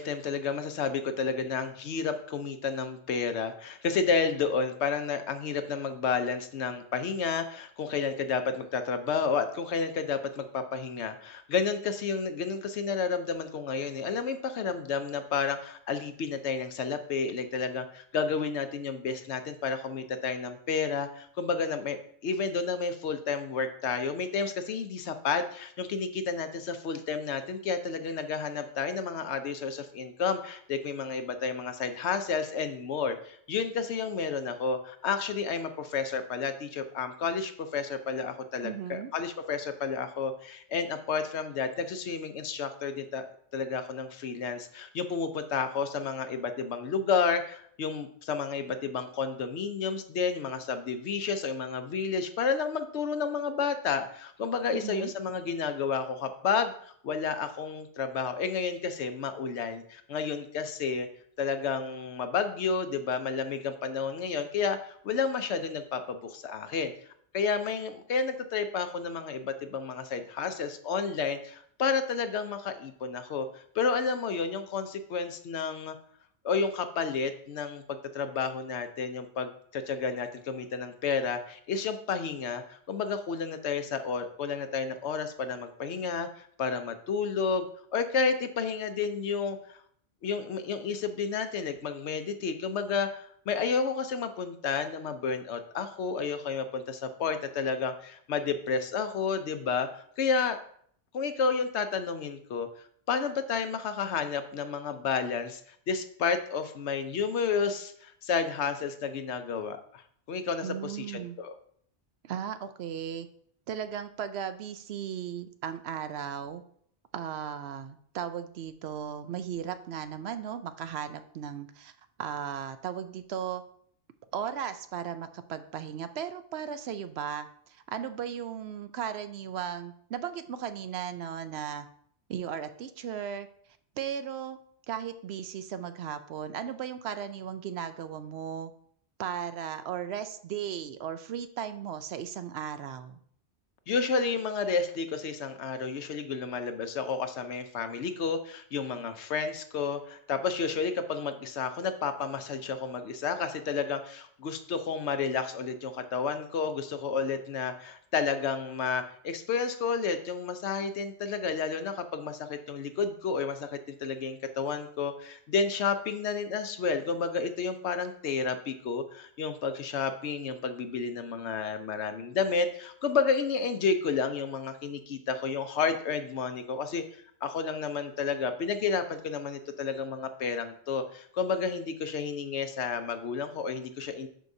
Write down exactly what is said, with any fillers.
time talaga masasabi ko talaga na ang hirap kumita ng pera. Kasi dahil doon parang na ang hirap na mag-balance ng pahinga, kung kailan ka dapat magtatrabaho at kung kailan ka dapat magpapahinga. Gano'n kasi yung gano'n kasi nararamdaman ko ngayon, eh. Alam mo yung pakiramdam na parang alipin na tayo ng salapi, like talagang gagawin natin yung best natin para kumita tayo ng pera. Kumbaga na may even though na may full-time work tayo, may times kasi hindi sapat yung kinikita natin sa full-time natin kaya talagang naghahanap tayo ng mga other source of income. Like may mga iba tayong mga side hustles and more. Yun kasi yung meron ako. Actually, I'm a professor pala, teacher, um, college professor pala ako talaga. Mhm. College professor pala ako. And apart from that, nagsuswimming instructor din ta- talaga ako ng freelance. Yung pumupunta ako sa mga iba't ibang lugar, yung sa mga iba't ibang condominiums din, yung mga subdivisions o yung mga village para lang magturo ng mga bata. Kumbaga isa yun Mhm. sa mga ginagawa ko kapag wala akong trabaho. Eh ngayon kasi maulan. Ngayon kasi talagang mabagyo, 'di ba? Malamig ang panahon ngayon kaya walang masyadong nagpapabook sa akin. Kaya may kaya nagta-try pa ako ng mga iba't ibang mga side hustles online para talagang makaipon ako. Pero alam mo yon yung consequence ng o yung kapalit ng pagtatrabaho natin, yung pagtitiyaga natin kumita ng pera is yung pahinga. Kumbaga kulang na tayo sa or kulang na tayo ng oras para magpahinga, para matulog, or kahit ipahinga din yung yung yung isip din natin like mag-meditate. Kumbaga may ayoko kasi mapunta na ma-burnout ako, ayoko mapunta sa point na talagang ma-depress ako, 'di ba? Kaya kung ikaw yung tatanungin ko, paano ba tayo makakahanap ng mga balance despite of my numerous side hustles na ginagawa? Kung ikaw nasa position Hmm. ko. Ah, okay. Talagang 'pag, ah, busy ang araw, ah, tawag dito, mahirap nga naman 'no, makahanap ng, ah, tawag dito, oras para makapagpahinga. Pero para sa'yo ba, ano ba yung karaniwang nabanggit mo kanina 'no, na you are a teacher, pero kahit busy sa maghapon, ano ba yung karaniwang ginagawa mo para or rest day or free time mo sa isang araw? Usually, yung mga rest day ko sa isang araw, usually gu lumalabas ako kasama yung family ko, yung mga friends ko. Tapos usually kapag mag-isa ako, nagpapa-massage ako mag-isa kasi talagang gusto kong ma-relax ulit yung katawan ko. Gusto ko ulit na talagang ma-experience ko ulit yung masahe din talaga lalo na kapag masakit yung likod ko or masakit din talaga yung katawan ko. Then shopping na rin as well. Kumbaga ito yung parang therapy ko, yung pag-sho-shopping, yung pagbibili ng mga maraming damit. Kumbaga ini-enjoy ko lang yung mga kinikita ko, yung hard-earned money ko kasi ako lang naman talaga, pinaghirapan ko naman ito talagang mga perang 'to. Kumbaga hindi ko siya hiningi sa magulang ko o hindi ko siya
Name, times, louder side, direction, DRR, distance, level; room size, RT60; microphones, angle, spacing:
voice 1, 0.0-22.0 22.2-43.3 43.5-61.1 61.4-66.9 67.3-76.0 76.4-87.7 87.9-89.8 90.2-100.6 101.1-102.7 103.1-105.6 105.9-110.0 110.3-111.5 143.9-184.3, left 5 dB, 80° left, 9 dB, 1.0 m, -31 dB
voice 2, 38.6-39.1 54.7-55.1 110.6-111.4 112.2-113.3 113.7-116.6 117.1-121.9 122.2-123.6 124.3-131.9 132.3-133.5 134.0-134.6 134.9-138.7 139.2-143.2, right 8 dB, 70° right, 11 dB, 0.8 m, -36 dB
11.0 x 4.7 x 2.7 m, 0.62 s
omnidirectional pair, 1.1 m